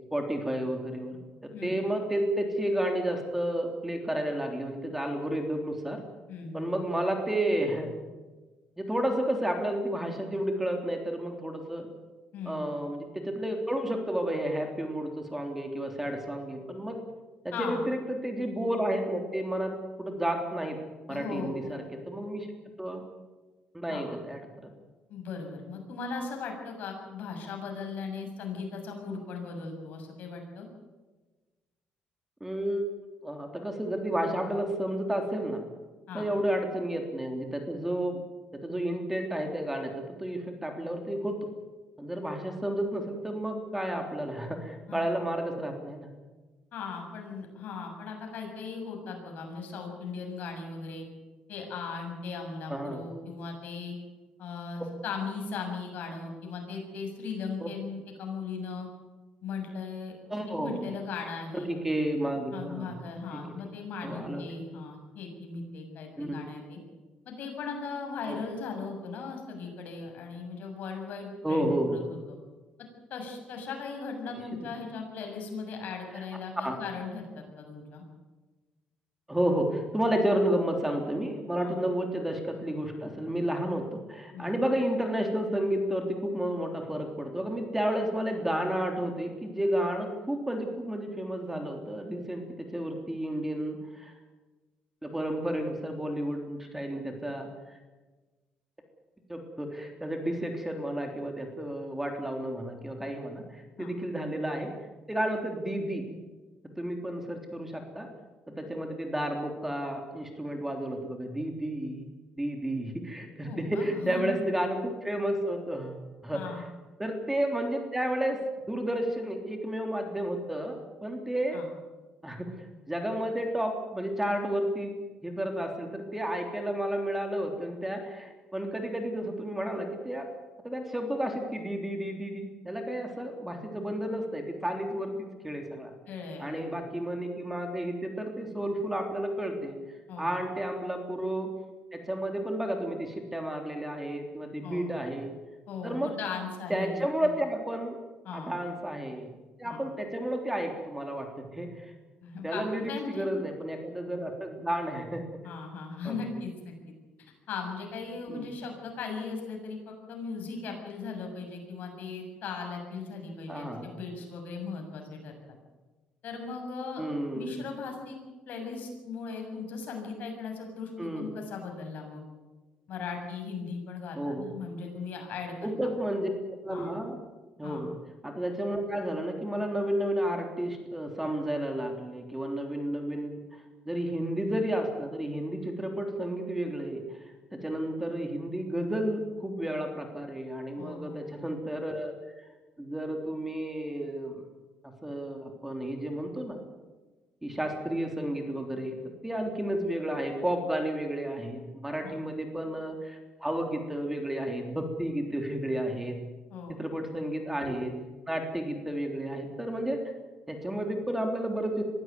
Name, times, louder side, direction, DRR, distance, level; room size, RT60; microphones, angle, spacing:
voice 1, 0.1-6.0 6.5-7.9 8.8-11.9 12.5-17.0 17.4-20.8 21.1-22.5 22.8-23.0 23.7-24.7 32.4-32.8 33.2-35.6 36.1-38.2 38.5-41.4 42.0-46.1 52.7-53.1 57.6-57.7 60.3-60.8 61.5-63.0 63.3-63.4 64.0-64.4 66.2-66.4 68.3-68.4 71.4-72.0 76.2-76.3 76.6-76.8 79.3-94.1 95.0-97.5 99.3-104.7 105.1-106.0 106.8-108.1 108.5-112.1 112.4-116.0 116.2-116.4 117.0-118.4 118.7-121.6 122.2-122.5 122.9-124.9 125.2-130.3 130.6-135.9 136.4-139.8 140.2-141.5 141.9-145.3 145.8-146.1 146.7-148.0 148.3-149.3 149.6-151.9 152.4-155.3 156.0-156.2 158.3-158.5 163.5-163.9 167.0-167.6 171.0-171.4 174.2-174.5 175.6-176.3 176.6-177.2 177.6-177.9 178.2-187.0 187.5-192.1 192.8-194.4 194.8-196.6 197.4-206.2 206.7-208.0 208.3-210.0 210.5-211.8, right 1 dB, 10° right, 3 dB, 3.4 m, -31 dB
voice 2, 6.3-6.7 12.3-12.6 17.5-17.8 21.1-21.8 23.9-24.0 25.1-30.7 36.1-36.3 44.9-45.1 46.7-51.1 51.5-54.0 54.4-58.9 59.4-60.1 60.6-61.7 62.5-66.8 67.3-72.0 72.3-72.4 73.1-78.0 81.6-81.8 84.3-84.5 103.8-103.9 113.5-114.3 116.3-116.6 121.5-121.7 136.1-136.7 140.1-140.3 144.6-144.9 145.7-147.3 148.3-148.5 149.6-149.8 152.2-153.3 155.4-165.4 166.2-167.1 167.3-168.2 168.5-172.2 172.9-175.9 176.7-176.9 177.6-177.8 190.8-191.2 202.0-202.2 206.5-206.8, left 4 dB, 70° left, 3 dB, 7.0 m, -38 dB
22.5 x 15.5 x 9.6 m, 1.2 s
cardioid pair, 120°, 3 cm